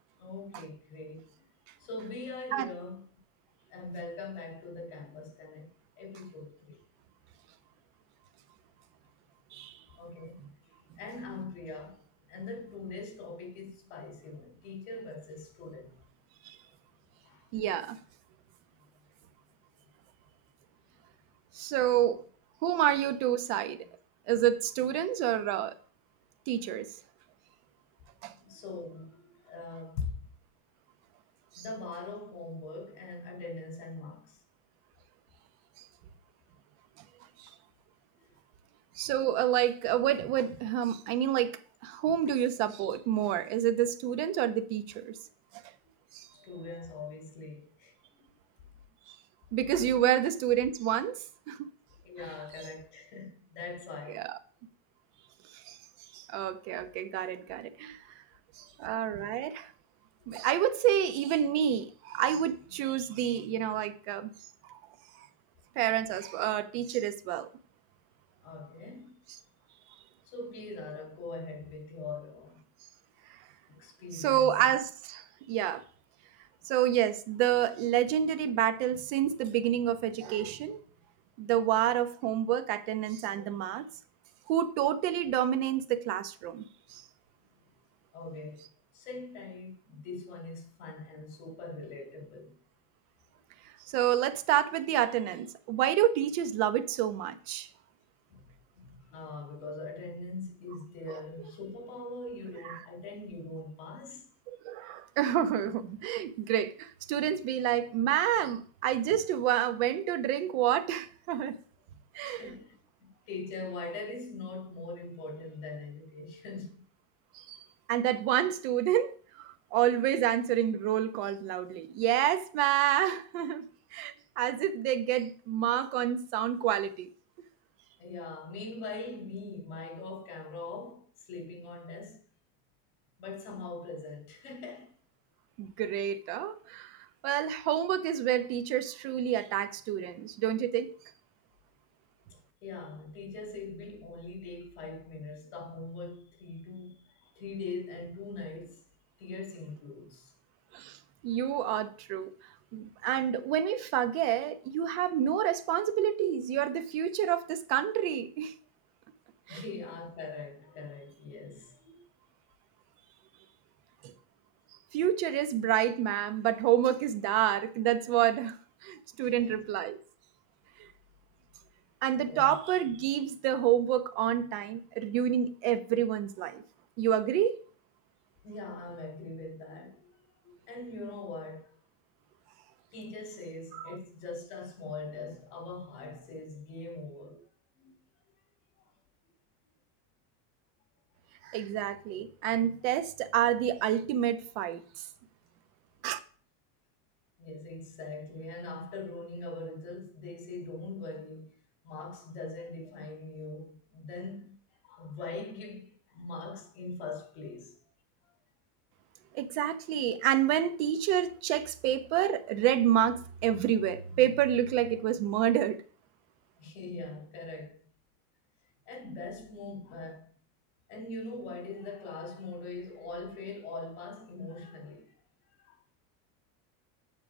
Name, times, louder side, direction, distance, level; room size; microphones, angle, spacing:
voice 1, 0.2-1.5 1.8-3.1 3.7-5.7 6.0-6.8 9.9-10.5 11.0-12.0 12.3-16.0 17.2-17.4 28.3-30.2 31.6-34.4 46.3-48.2 52.0-54.3 58.6-58.7 68.4-69.2 70.3-72.6 73.7-74.6 88.1-92.6 98.3-98.4 98.8-104.3 112.2-116.8 128.0-132.2 133.2-134.9 142.6-148.8 149.2-150.3 159.5-162.0 169.2-169.6 172.3-172.6 178.4-180.2 180.4-181.7 182.9-187.4 187.8-188.0 192.8-192.9 197.4-201.5 201.8-204.5 204.9-207.7 216.6-217.8 218.9-220.3 220.9-225.1 225.6-225.8, left 3 dB, 70° left, 4.1 m, -42 dB
voice 2, 17.5-18.0 21.5-22.2 22.6-23.8 24.3-25.8 26.5-26.9 28.2-28.3 31.5-31.6 37.4-37.5 38.9-45.2 46.1-46.3 49.1-49.2 49.5-51.1 51.5-51.7 54.1-54.4 55.5-55.8 56.1-58.0 58.6-59.7 60.3-64.3 64.7-64.8 65.8-67.5 74.1-75.8 76.6-80.8 81.4-83.9 84.5-86.6 86.9-87.0 93.9-97.7 102.7-102.8 104.5-111.6 112.1-112.4 117.3-117.6 117.9-123.7 123.9-127.1 135.6-137.0 137.2-140.9 150.7-151.0 151.2-152.3 152.7-158.5 159.5-159.6 164.0-164.1 164.9-168.6 168.8-170.0 172.0-176.6 177.0-177.6 183.7-183.9 191.4-195.1 196.0-196.2 209.3-215.8, right 11 dB, 50° right, 0.9 m, -28 dB
7.6 x 6.4 x 6.2 m
cardioid pair, 175°, 42 cm